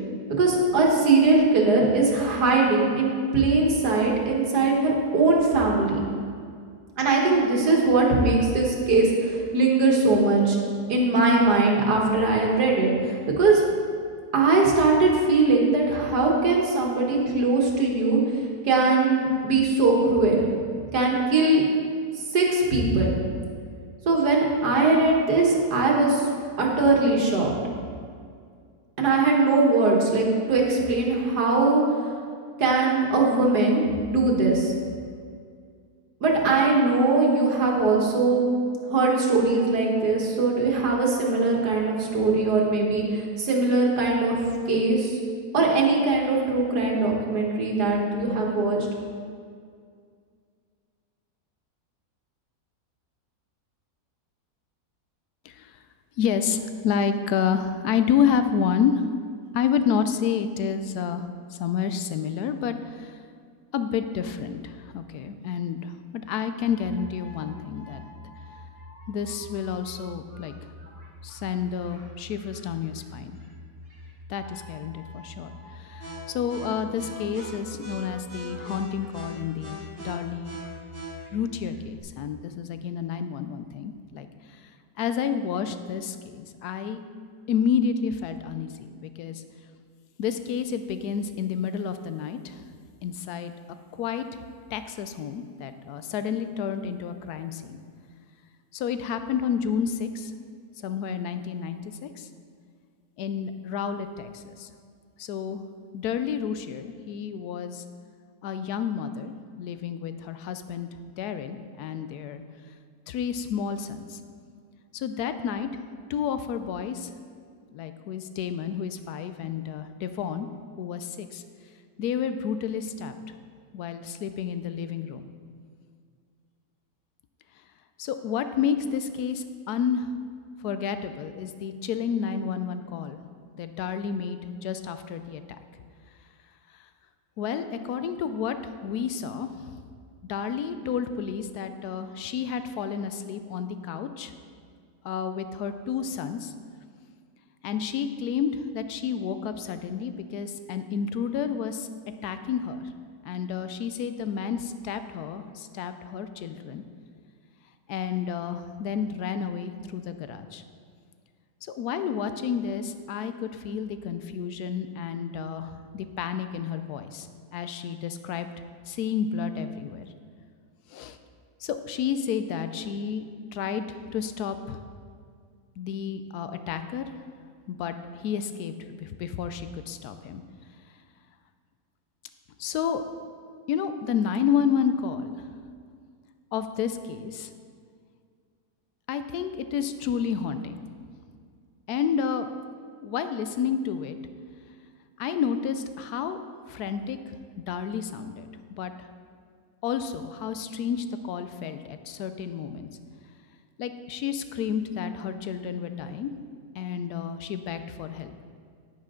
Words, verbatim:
because a serial killer is hiding in plain sight inside her own family. And I think this is what makes this case linger so much in my mind after I have read it. Because I started feeling that how can somebody close to you can be so cruel, can kill six people. So when I read this, I was utterly shocked. And I had no words like to explain how can a woman do this. But I know you have also heard stories like this. So do you have a similar kind of story or maybe similar kind of case or any kind of true crime documentary that you have watched? Yes, like uh, I do have one. I would not say it is uh, somewhere similar, but a bit different. Okay, and but I can guarantee you one thing that this will also like send the shivers down your spine. That is guaranteed for sure. So uh, this case is known as the haunting call in the Darlie Routier case, and this is again a nine one one thing. Like as I watched this case, I immediately felt uneasy because this case it begins in the middle of the night inside a quiet Texas home that uh, suddenly turned into a crime scene. So it happened on June sixth, somewhere in nineteen ninety-six, in Rowlett, Texas. So Durley Rozier, he was a young mother living with her husband Darren and their three small sons. So that night, two of her boys, like who is Damon, who is five, and uh, Devon, who was six, they were brutally stabbed while sleeping in the living room. So, what makes this case unforgettable is the chilling nine one one call that Darlie made just after the attack. Well, according to what we saw, Darlie told police that uh, she had fallen asleep on the couch uh, with her two sons, and she claimed that she woke up suddenly because an intruder was attacking her, and uh, she said the man stabbed her, stabbed her children, and uh, then ran away through the garage. So while watching this, I could feel the confusion and uh, the panic in her voice as she described seeing blood everywhere. So she said that she tried to stop the uh, attacker, but he escaped bef- before she could stop him. So, you know, the nine one one call of this case, I think it is truly haunting. And uh, while listening to it, I noticed how frantic Darlie sounded, but also how strange the call felt at certain moments. Like she screamed that her children were dying and uh, she begged for help.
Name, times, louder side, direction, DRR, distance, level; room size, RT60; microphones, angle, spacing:
voice 1, 0.3-6.0 7.0-10.6 10.9-13.6 14.3-18.4 18.7-20.4 20.9-21.6 22.3-23.2 24.1-26.3 26.6-27.5 29.0-31.8 32.6-34.7 36.2-38.5 38.9-45.2 45.5-48.9, right 3 dB, 80° right, -1 dB, 2.0 m, -21 dB
voice 2, 55.4-55.8 56.2-59.1 59.5-63.2 63.7-68.0 69.1-70.5 71.2-73.3 74.3-80.6 81.3-84.3 85.0-87.0 87.5-89.4 90.2-92.6 93.0-93.5 93.9-94.3 94.7-97.8 98.7-100.3 100.8-102.3 103.2-104.7 105.2-105.6 105.9-107.8 108.4-109.3 109.6-110.9 111.2-112.4 113.1-114.2 114.9-115.7 116.1-117.1 117.7-120.5 120.8-121.4 122.0-123.1 123.7-125.3 128.0-130.1 130.6-133.2 133.5-135.4 137.4-139.8 140.3-144.3 145.0-146.5 147.6-151.9 152.2-152.8 153.2-156.8 157.9-160.6 161.7-168.5 168.9-170.1 170.9-171.2 171.6-173.8 174.1-174.8 175.8-177.1 177.7-180.4 182.6-183.0 183.7-185.5 186.5-187.5 189.1-190.8 191.9-192.5 193.0-194.2 195.2-196.4 196.7-197.3 197.7-198.5 198.8-198.9 199.8-202.9 203.8-206.3 206.7-208.3, left 7 dB, 80° left, 10 dB, 1.1 m, -30 dB
sound 1, 66.6-82.0, left 1 dB, 30° right, 2.0 m, -42 dB
9.8 x 9.7 x 3.7 m, 2.1 s
omnidirectional pair, 1.7 m